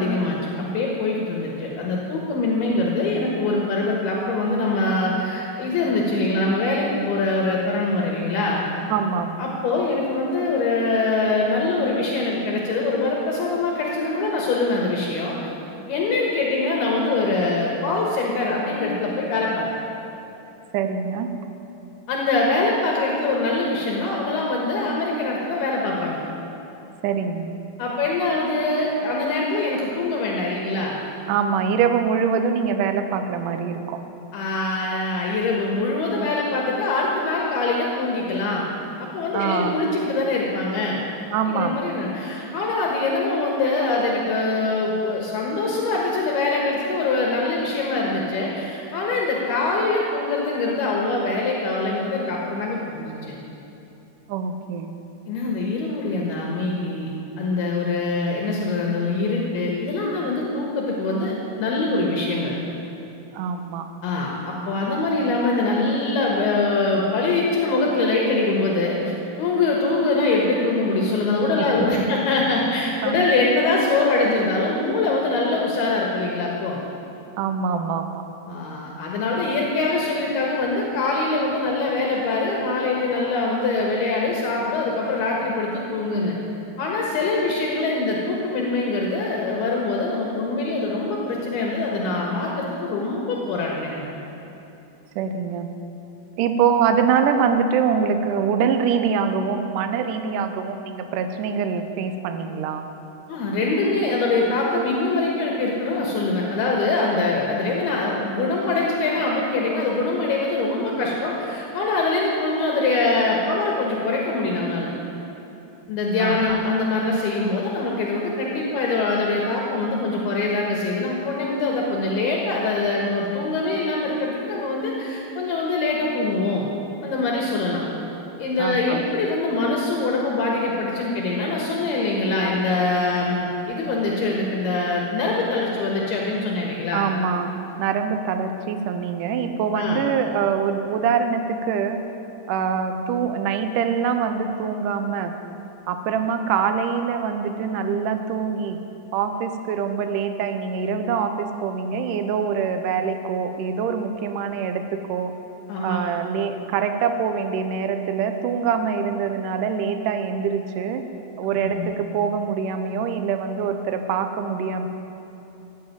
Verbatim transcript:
அதிகமாச்சு. அப்படியே போய்கிட்டு இருந்துச்சு. அந்த தூக்கமின்மைங்கிறது எனக்கு ஒரு பருவத்தில அப்புறம் வந்து நம்ம இது இருந்துச்சு இல்லைங்களா? நம்ம வேலைக்கு போற ஒரு தருணம் வரும் இல்லைங்களா? ஆமா. அப்போ எனக்கு வந்து ஒரு நல்ல ஒரு விஷயம் எனக்கு கிடைச்சது. ஒரு வரப்பிரசாதமா கிடைச்சதுன்னு கூட நான் சொல்லுவேன் அந்த விஷயம். என்னன்னு கேட்டீங்கன்னா, நான் வந்து ஒரு கால் சென்டர் அப்படிங்கிற இடத்துல போய் வேலை பார்த்தேன். சரிங்க. அந்த வேலை பார்க்குற இடத்துல ஒரு நல்ல விஷயம்னா, அவங்கலாம் வந்து அமெரிக்க நாட்டுல வேலை பார்ப்பாங்க. சரிங்க. அப்ப என்ன ஆகுது, அந்த நேரத்துல எனக்கு தூங்க வேண்டாம் இல்லைங்களா? ஆமா. இரவு முழுவதும் நீங்க வேலை பார்க்குற மாரி இருக்கும். ஆ இரவு முழுவதும் வேலை பார்த்துட்டு, அடுத்த நாள் காலையில தூங்கிக்கலாம். அப்போ வந்து ஆ. எல்லாரும் முழிச்சுக்கிட்டு தானே இருப்பாங்க. ஆமா. அப்படிங்கிற மாரி நான் ஆனா அது என்னமோ வந்து அது எனக்கு சந்தோஷமா இருந்துச்சு. அந்த வேலை கிடைச்சது ஒரு நல்ல விஷயமா இருந்துச்சு. ஆனா இந்த காலையில தூங்குறதுங்கிறது அவ்வளவா வேலைக்கு ஆகலைங்கிறது எனக்கு அப்புறம் தாங்க புரிஞ்சுச்சு. ஓகே. ஏன்னா அந்த இரவுடைய அந்த அமைதி, அந்த ஒரு என்ன சொல்றது, அந்த ஒரு இருட்டு, இதெல்லாம் தான் வந்து தூக்கத்துக்கு வந்து நல்ல ஒரு விஷயங்கள். ஆமா. ஆ அப்போ அந்த மாரி இல்லாம இந்த நல்ல வ பளிச்சுன்னு முகத்துல லைட் அடிக்கும்போது, தூங்கு தூங்குனா எப்படி தூங்க முடியும் சொல்லுங்க? அந்த உடல வந்து உடல் என்னதான் சோர்வு அடைஞ்சிருந்தாலும், மூளை வந்து நல்ல உஷாரா இருக்கும் இல்லைங்களா அப்போ? ஆமாமா. ஆ அதனால இயற்கையாவே சொல்லியிருக்காங்க வந்து, காலையில வந்து நல்லா வேலை பாரு, மாலையில நல்லா வந்து விளையாடு, சாப்பிடு, அதுக்கப்புறம் ராத்திரி படுத்து தூங்குன்னு. ஆனா சில விஷயங்கள்ல இந்த தூக்கமின்மைங்கிறது வரும்போது, நமக்கு உண்மையிலேயே அது ரொம்ப பிரச்சனையா இருந்தது. அத நான் மாத்துறதுக்கு ரொம்ப போராடினேன். சரிங்க. இப்போ அதனால வந்துட்டு உங்களுக்கு உடல் ரீதியாகவும், மன ரீதியாகவும் நீங்க பிரச்சனைகள் ஃபேஸ் பண்ணீங்களா? ஆ ரெண்டுமே அதோடைய தாக்கம் இன்னும் வரைக்கும் எனக்கு இருக்குன்னு நான் சொல்லுவேன். அதாவது அந்த அதுலேருந்து நான் குணமடைஞ்சுட்டேனா அப்படின்னு கேட்டீங்கன்னா, அது குணமடைவது ரொம்ப கஷ்டம். ஆனா அதுலேருந்து கொஞ்சம் அதோடைய பவர கொஞ்சம் குறைக்க முடியும் நம்மளால. இந்த தியானம் அந்த மாதிரிலாம் செய்யும்போது நமக்கு இது வந்து கண்டிப்பா இது அதோடைய தாக்கம் வந்து கொஞ்சம் குறையதாங்க செய்யுது. நம்ம கொஞ்சம் அத கொஞ்சம் லேட்டா அத நம்ம தூங்கவே இல்லாம இருக்கிறதுக்கு நம்ம வந்து கொஞ்சம் வந்து லேட்டா தூங்குவோம். அந்த மாரி சொல்லலாம். இந்த ஆமா. எப்படி வந்து மனசும் உடம்பும் பாதிக்கப்பட்டுச்சுன்னு கேட்டீங்கன்னா, நான் சொன்னேன் இல்லைங்களா? இந்த இது வந்துச்சு, இந்த நரம்பு தளர்ச்சி வந்துச்சு அப்படின்னு சொன்னேன் இல்லைங்களா? ஆமா. நரம்பு தளர்ச்சி சொன்னீங்க. இப்போ ஆ. வந்து அ ஒரு உதாரணத்துக்கு அ தூ நைட் எல்லாம் வந்து தூங்காம, அப்புறமா காலையில வந்துட்டு நல்லா தூங்கி, ஆஃபீஸ்க்கு ரொம்ப லேட் ஆயி நீங்க இரவு தான் ஆஃபீஸ் போவீங்க. ஏதோ ஒரு வேலைக்கோ, ஏதோ ஒரு முக்கியமான இடத்துக்கோ, அ ஆமா. லே கரெக்ட்டா போ வேண்டிய நேரத்துல தூங்காம இருந்ததுனால லேட்டா எந்திரிச்சு, ஒரு இடத்துக்கு போக முடியாமயோ, இல்ல வந்து ஒருத்தர பார்க்க முடியாம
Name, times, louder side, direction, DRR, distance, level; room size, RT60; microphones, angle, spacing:
voice 1, 0.0-8.6 9.4-15.4 15.9-19.7 22.1-26.2 27.8-31.0 34.3-38.7 39.0-41.0 41.5-53.4 55.3-57.1 57.4-62.5 64.0-76.9 78.5-86.4 86.8-94.1 103.3-114.9 115.9-126.7 127.0-127.8 128.4-137.1 139.7-140.0 155.7-156.0 161.6-161.9, left 3 dB, 70° left, -2 dB, 3.3 m, -23 dB
voice 2, 8.9-9.5 20.7-21.3 27.0-27.5 31.3-34.0 39.3-39.8 41.3-41.9 54.3-55.0 63.3-63.9 71.6-72.2 73.0-73.2 77.4-78.2 95.2-95.7 96.4-102.9 116.2-116.7 128.6-129.1 136.9-137.5 137.8-142.0 142.5-145.4 145.9-148.8 149.1-155.3 155.8-161.0 161.4-164.9, right 6 dB, 85° right, 7 dB, 1.9 m, -24 dB
14.5 x 8.6 x 8.8 m, 3.0 s
omnidirectional pair, 4.8 m